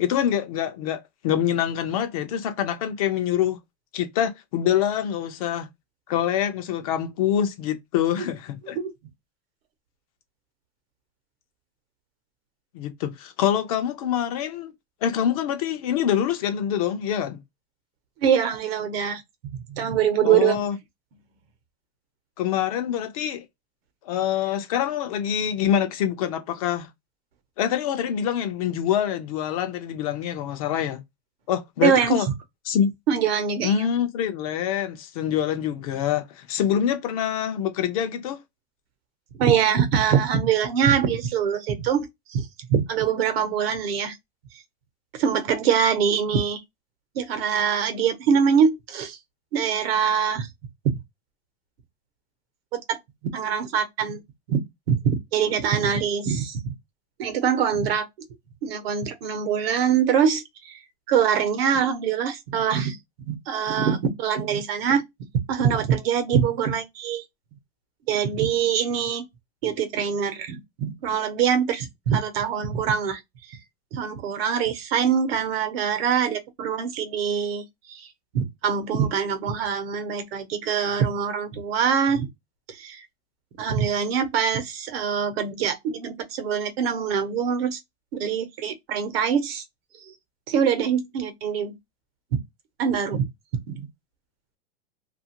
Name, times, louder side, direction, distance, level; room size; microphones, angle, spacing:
voice 1, 0.0-3.6 3.9-5.7 6.1-8.8 12.7-14.7 15.0-17.4 20.2-20.8 22.4-23.5 24.1-26.9 27.6-31.0 31.5-32.3 32.6-32.9 33.6-38.4, left 9 dB, 35° left, 0.4 m, -25 dB
voice 2, 18.2-19.2 19.7-20.6 31.8-32.2 33.1-33.9 39.4-44.2 45.1-46.6 47.1-49.2 49.5-50.5 52.7-53.0 53.3-54.2 54.5-54.6 54.9-56.7 57.2-58.1 58.6-60.8 61.1-63.0 63.3-65.0 65.5-67.2 68.1-69.2 69.6-73.2 73.5-73.6 73.9-77.6 77.9-78.1 78.3-82.3 82.7-83.0 83.6-87.8 88.1-89.6 90.5-91.7 92.8-93.3 93.7-93.9, right 7 dB, 65° right, 0.9 m, -24 dB
2.8 x 2.4 x 2.9 m
supercardioid pair, 170°, 33 cm